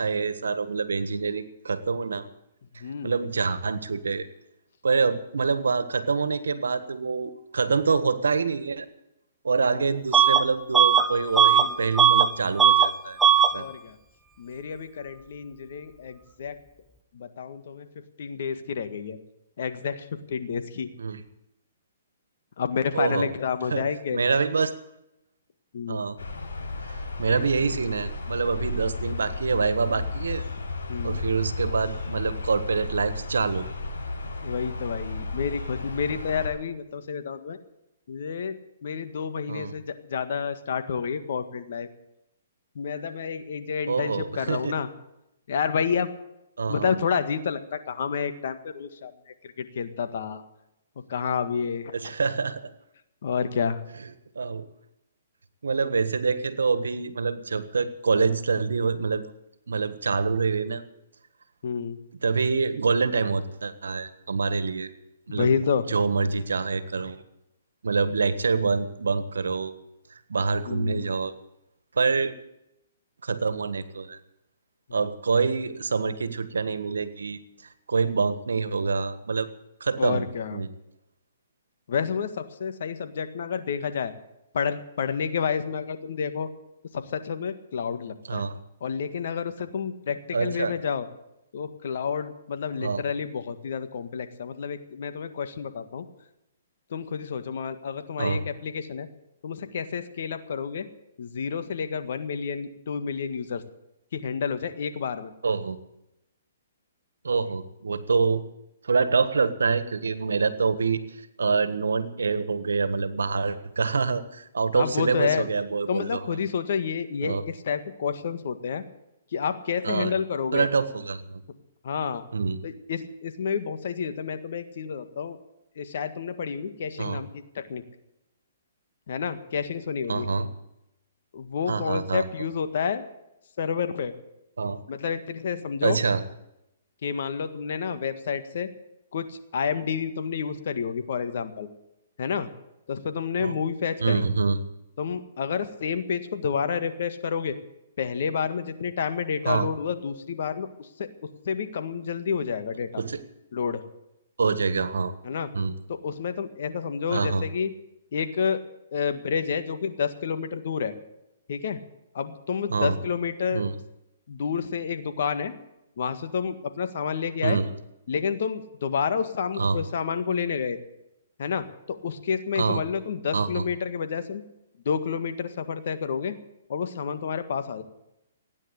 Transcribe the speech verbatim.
ये सारा मतलब इंजीनियरिंग खत्म होना हुँ। मतलब जान छूटे। पर मतलब वहाँ खत्म होने के बाद वो खत्म तो होता ही नहीं है और आगे दूसरे मतलब दो कोई वही पहली मतलब चालू हो जाता है ऐसा। और क्या। मेरी अभी करंटली इंजीनियरिंग एग्जैक्ट बताऊं तो मैं फिफ्टीन डेज की रह गई है। एग्जैक्ट फिफ्टीन डेज की। हम्म। अब मेरे फाइनल ओहो एग्जाम हो जाएंगे। मेरा भी बस हम्म। हाँ मेरा भी यही सीन है मतलब अभी दस दिन बाकी है वाइवा बाकी है और हम्म। फिर उसके बाद मतलब कॉर्पोरेट लाइफ चालू। वही तो भाई। मेरी खुद मेरी तो यार अभी मतलब सही बताऊं तो मैं ये मेरी दो महीने से ज- हम्म। ज्यादा स्टार्ट हो गई है कॉर्पोरेट लाइफ। मैं तो मैं एक, एक जगह ओहो इंटर्नशिप कर रहा हूँ ना। यार भाई अब मतलब हाँ। थोड़ा अजीब तो लगता है। कहाँ मैं एक टाइम पे रोज शाम में क्रिकेट खेलता था और कहाँ अब ये। अच्छा और क्या। हाँ, मतलब वैसे देखे तो अभी मतलब जब तक कॉलेज चलती हो मतलब मतलब चालू रही है ना हम्म। तभी गोल्डन टाइम होता है हमारे लिए वही मतलब तो। जो मर्जी चाहे करो मतलब लेक्चर बंक बंक करो बाहर घूमने हम्म। जाओ पर खत्म होने को है। अब कोई समर की छुट्टियां नहीं मिलेगी कोई बंक नहीं होगा मतलब खत्म। और क्या। हम्म। वैसे मुझे सबसे सही सब्जेक्ट ना अगर देखा जाए पढ़ पढ़ने के वाइज में अगर तुम देखो तो सबसे अच्छा तुम्हें क्लाउड लगता है। हाँ और लेकिन अगर उससे तुम प्रैक्टिकल वे अच्छा में जाओ तो क्लाउड मतलब हाँ लिटरली बहुत ही ज्यादा कॉम्प्लेक्स है। मतलब एक मैं तुम्हें क्वेश्चन बताता हूँ। तुम खुद ही सोचो मान अगर तुम्हारी एक हाँ एप्लीकेशन है तुम उसे कैसे स्केल अप करोगे जीरो से लेकर one million two million users की हैंडल हो जाए एक बार में। ओहो ओहो वो तो थोड़ा टफ लगता है क्योंकि मेरा तो अभी नॉन एयर हो गया मतलब बाहर का आउट ऑफ अब वो तो सिलेबस है। हो गया बोल तो बोल मतलब लो। खुद ही सोचो ये ये हाँ इस टाइप के क्वेश्चंस होते हैं कि आप कैसे हाँ, हैंडल थोड़ा करोगे। टफ होगा। हाँ। हम्म। तो इस इसमें भी बहुत सारी चीजें होती है। मैं तुम्हें एक चीज बताता हूँ। ये शायद तुमने पढ़ी होगी कैशिंग नाम हाँ की टेक्निक। है ना कैशिंग सुनी हाँ होगी। हाँ वो हाँ हाँ हाँ कॉन्सेप्ट यूज होता है सर्वर पे। हाँ मतलब एक तरीके से समझो अच्छा कि मान लो तुमने ना वेबसाइट से कुछ आईएमडीबी तुमने यूज करी होगी फॉर एग्जांपल। है ना। तो उस पर तुमने हाँ, मूवी फैच करी। हम्म हम्म तुम अगर सेम पेज को दोबारा रिफ्रेश करोगे पहले बार में जितने टाइम में डेटा हाँ लोड हुआ दूसरी बार में उससे उससे भी कम जल्दी हो जाएगा डेटा उससे लोड। हो जाएगा हाँ। है ना। हम्म तो उसमें तुम ऐसा समझो हाँ हाँ जैसे कि एक ब्रिज है जो कि दस किलोमीटर दूर है। ठीक है। अब तुम हाँ दस किलोमीटर हम्म दूर से एक दुकान है वहां से तुम अपना सामान लेके आए। हम्म लेकिन तुम दोबारा उस साम, हाँ सामान को लेने गए। है ना। तो उस केस में हाँ समझ लो तुम दस हाँ हाँ किलोमीटर के बजाय तुम दो किलोमीटर सफर तय करोगे और वो सामान तुम्हारे पास आ जाए।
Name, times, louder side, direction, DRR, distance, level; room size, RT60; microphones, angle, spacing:
voice 1, 0.0-2.3 3.0-4.3 4.8-8.9 9.4-13.2 13.5-13.7 21.0-21.2 22.9-23.3 23.7-23.9 24.1-24.7 25.9-26.2 26.9-30.4 31.0-33.6 39.5-39.7 43.9-44.7 46.6-46.9 51.9-52.7 54.3-54.6 55.6-59.2 59.7-60.8 62.2-64.9 65.3-65.5 65.9-67.2 67.8-69.7 70.3-71.3 71.9-72.3 73.2-74.2 74.9-77.4 77.9-79.5 79.8-80.2 80.5-80.7 88.3-88.6 90.3-90.7 92.8-93.0 98.2-98.4 105.4-105.8 107.2-108.4 108.8-111.0 111.4-116.4 117.2-117.4 119.8-120.1 120.5-121.4 122.3-122.6 127.0-127.2 130.1-130.5 131.7-132.2 134.6-134.8 135.8-136.2 143.4-143.5 144.0-144.6 149.5-149.7 153.0-153.2 154.4-155.1 155.5-155.7 157.1-157.4 162.7-163.0 163.5-163.7 167.4-167.7 169.6-169.8 172.5-172.8 173.3-173.7, right 4 dB, 90° right, 13 dB, 1.5 m, -26 dB
voice 2, 2.8-3.2 9.7-9.8 13.5-14.0 14.4-16.6 17.1-19.2 19.6-20.9 22.6-24.2 25.7-26.1 27.3-27.7 30.9-31.2 34.4-37.6 38.1-41.9 42.8-44.9 45.5-46.1 46.7-50.4 51.1-51.9 53.2-53.8 61.6-62.0 65.3-65.8 70.7-71.1 80.0-80.6 81.9-84.1 84.5-86.5 86.9-88.5 88.8-91.1 91.5-96.1 96.9-99.1 99.4-100.9 101.2-103.6 104.1-105.3 114.7-115.5 115.9-118.8 119.3-120.7 121.8-122.2 122.6-125.4 125.8-127.8 129.1-130.3 131.3-133.0 133.6-134.1 134.9-136.0 137.0-138.7 139.1-141.7 142.2-142.5 142.9-144.3 145.0-147.6 148.0-153.0 153.5-153.8 155.2-155.5 155.9-157.7 158.1-158.6 158.9-161.0 161.5-161.8 162.1-163.7 164.3-165.5 166.0-167.6 168.1-170.8 171.4-174.4 174.9-176.3 176.7-177.8, left 6 dB, 65° left, 9 dB, 1.8 m, -29 dB
Bus / Alarm, 10.1-10.5 10.7-12.3 12.6-12.9 13.2-13.6, right 8 dB, 10° right, 1.0 m, -18 dB
sound 1, 26.2-36.5, left 3 dB, 90° left, 6.6 m, -34 dB
17.0 x 9.9 x 8.3 m, 0.87 s
hypercardioid pair, 145°, 0 cm